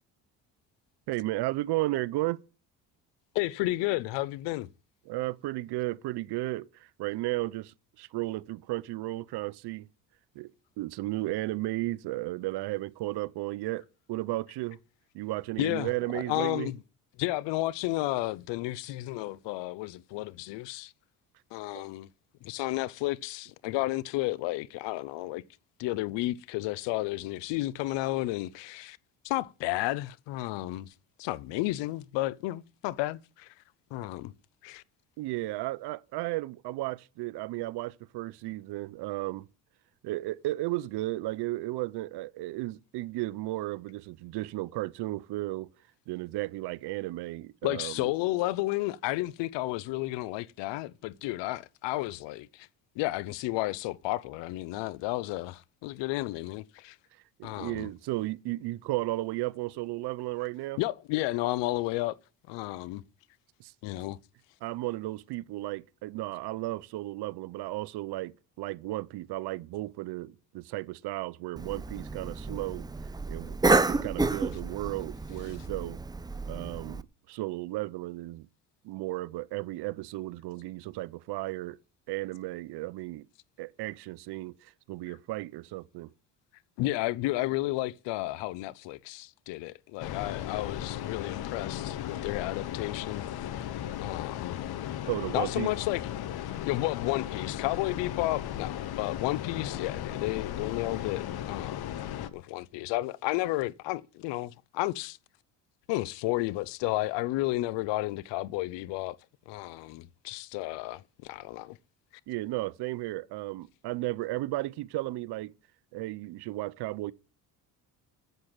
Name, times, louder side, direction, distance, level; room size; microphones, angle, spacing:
voice 1, 1.1-2.4 5.1-9.9 10.3-14.8 15.1-16.7 21.7-21.8 35.2-39.5 40.0-45.7 46.1-48.1 57.4-60.8 63.6-63.7 64.6-72.9 73.3-76.0 76.5-78.5 78.8-81.8 82.1-83.3 83.6-86.1 95.1-95.7 112.3-115.5 115.9-117.1, right 18 dB, 65° right, 0.7 m, -34 dB
voice 2, 3.3-4.7 15.6-16.8 17.2-20.9 21.5-22.1 22.4-25.4 25.8-29.0 29.2-30.9 31.2-33.5 33.9-34.3 34.6-34.8 47.6-52.7 53.0-57.0 57.4-57.9 60.8-62.2 62.5-63.0 63.8-64.2 86.8-93.3 94.0-94.6 95.3-96.0 96.6-102.0 102.3-105.2 105.9-109.2 109.5-111.8, left 18 dB, 75° left, 0.8 m, -32 dB
Cough, 71.6-77.0, right 3 dB, 10° right, 0.6 m, -30 dB
sound 1, 90.0-102.3, left 11 dB, 60° left, 1.1 m, -36 dB
8.0 x 8.0 x 8.8 m
supercardioid pair, 80°, 44 cm